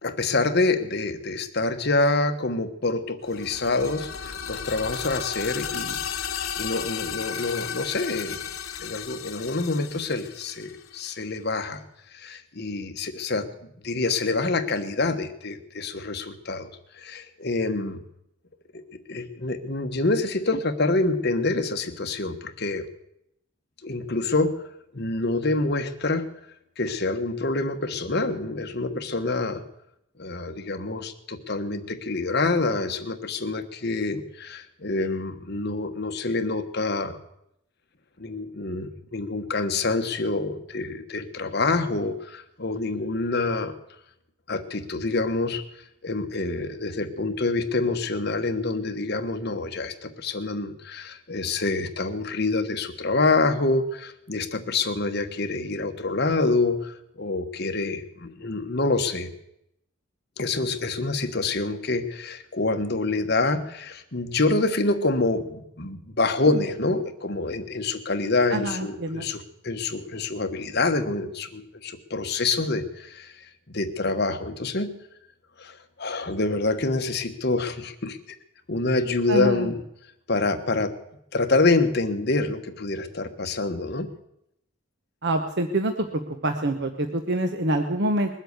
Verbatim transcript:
A pesar de de de estar ya como protocolizados los trabajos a hacer y y no no no no no sé, en algu en algunos momentos se se se le baja y se o sea, diría, se le baja la calidad de de de sus resultados. Em, eh eh, ne yo necesito tratar de entender esa situación, porque incluso no demuestra que sea algún problema personal. Es una persona, ah, digamos, totalmente equilibrada, es una persona que em, no, no se le nota nin- ningún cansancio de- del trabajo o ninguna actitud, digamos, em, eh, desde el punto de vista emocional en donde digamos, no, ya esta persona eh, se está aburrida de su trabajo, y esta persona ya quiere ir a otro lado o quiere, mm, no lo sé. Eso es, es una situación que cuando le da, yo lo defino como bajones, ¿no? Como en, en su calidad, en, Ajá, su, en, entiendo. sus, en, su- en sus habilidades, o en, su- en sus procesos de, de trabajo. Entonces, de verdad que necesito una ayuda Ajá. mm, para, para tratar de entender lo que pudiera estar pasando, ¿no? Ah, pues entiendo tu preocupación, porque tú tienes en algún momento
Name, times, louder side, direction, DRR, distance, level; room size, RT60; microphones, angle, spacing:
voice 1, 0.0-6.0 6.6-8.4 8.8-11.8 12.1-16.7 16.9-18.0 18.7-18.8 19.1-22.8 23.8-24.6 24.9-26.3 26.8-29.6 30.2-37.2 38.2-43.7 44.5-45.6 46.0-59.3 60.4-73.3 73.7-74.9 75.6-78.2 78.7-79.8 80.3-80.9 81.3-84.1, left 3 dB, 50° left, 7 dB, 1.3 m, -26 dB
sound 1, 3.2-11.1, left 7 dB, 90° left, 1.1 m, -34 dB
voice 2, 68.5-69.3 79.3-79.7 85.2-86.1 86.4-88.4, right 1 dB, 55° right, 6 dB, 1.0 m, -26 dB
21.0 x 8.0 x 8.1 m, 0.79 s
head